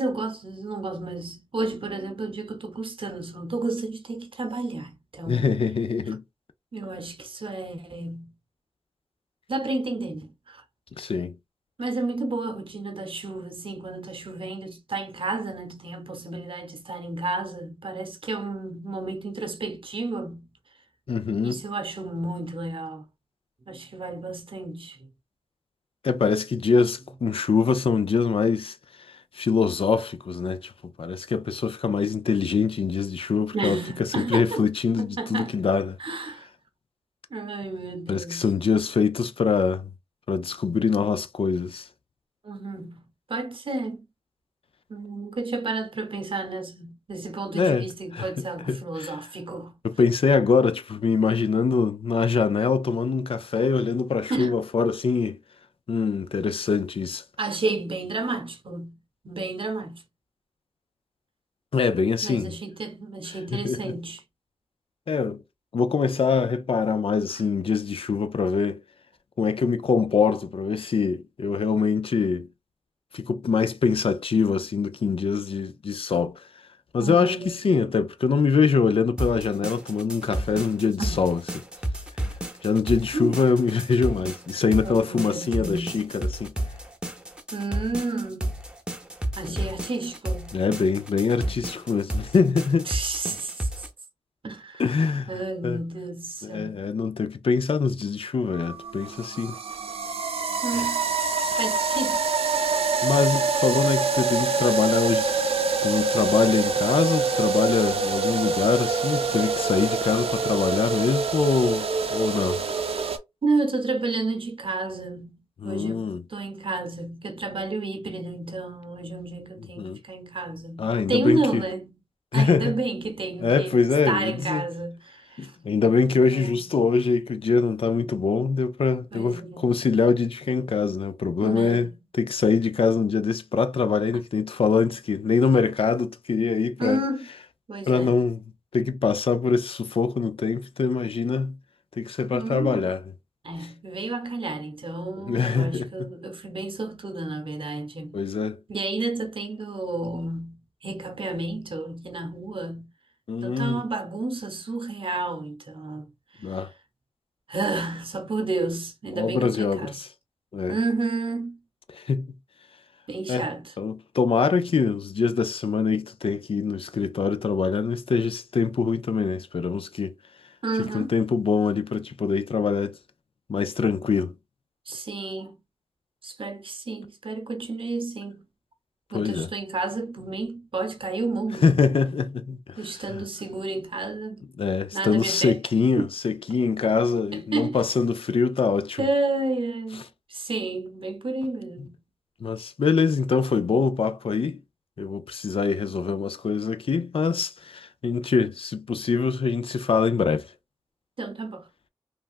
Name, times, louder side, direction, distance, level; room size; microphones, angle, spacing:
voice 1, 0.0-5.6 6.7-8.3 9.5-10.6 11.8-20.5 21.4-23.0 23.7-25.1 33.5-34.6 35.0-35.6 36.0-36.5 37.3-38.5 42.4-43.0 43.3-44.1 44.9-49.8 54.3-54.6 57.4-60.0 62.2-64.2 77.0-77.7 81.0-81.3 83.1-83.4 84.8-86.0 87.5-88.6 89.3-90.6 92.9-93.9 94.4-94.8 95.3-96.8 100.6-101.1 101.6-102.3 113.4-122.0 122.3-125.5 126.3-126.8 127.9-128.1 129.1-129.7 131.4-131.9 136.8-137.3 137.7-138.1 142.3-142.9 143.4-148.2 148.7-152.9 153.4-156.6 157.5-160.0 160.7-161.6 163.1-163.7 170.6-171.2 174.9-175.6 176.2-178.4 179.1-181.8 182.8-184.4 184.9-185.6 186.0-186.1 187.3-187.8 189.0-190.0 190.3-192.0 201.2-201.7, right 3 dB, 65° right, 0.8 m, -31 dB
voice 2, 5.3-6.2 11.0-11.4 21.1-21.6 26.0-28.8 29.3-33.8 34.2-36.0 38.1-39.9 40.3-41.9 47.5-47.9 48.1-49.2 49.8-55.4 55.9-57.2 61.7-62.5 63.5-63.9 65.1-65.4 65.7-68.8 69.4-72.5 73.1-76.4 76.9-81.4 82.6-86.5 90.5-92.9 94.8-95.3 95.6-95.8 96.4-99.5 100.7-100.9 103.0-105.4 105.8-112.6 115.6-116.2 119.8-120.0 120.8-121.7 122.3-122.8 123.4-124.6 125.4-137.0 137.9-138.4 138.7-141.6 142.0-143.0 145.3-146.1 148.1-148.6 153.3-153.8 156.4-156.7 159.2-160.1 160.5-160.7 161.9-162.3 163.3-163.5 163.8-170.1 170.8-173.0 173.5-174.3 179.1-179.5 181.6-183.2 184.6-189.0 192.4-194.6 195.0-200.5, left 5 dB, 70° left, 0.4 m, -24 dB
sound 1, 79.2-93.9, right 1 dB, 10° right, 0.7 m, -32 dB
sound 2, 98.5-113.2, right 4 dB, 85° right, 0.4 m, -25 dB
3.2 x 2.3 x 2.4 m
wide cardioid pair, 60°, 10 cm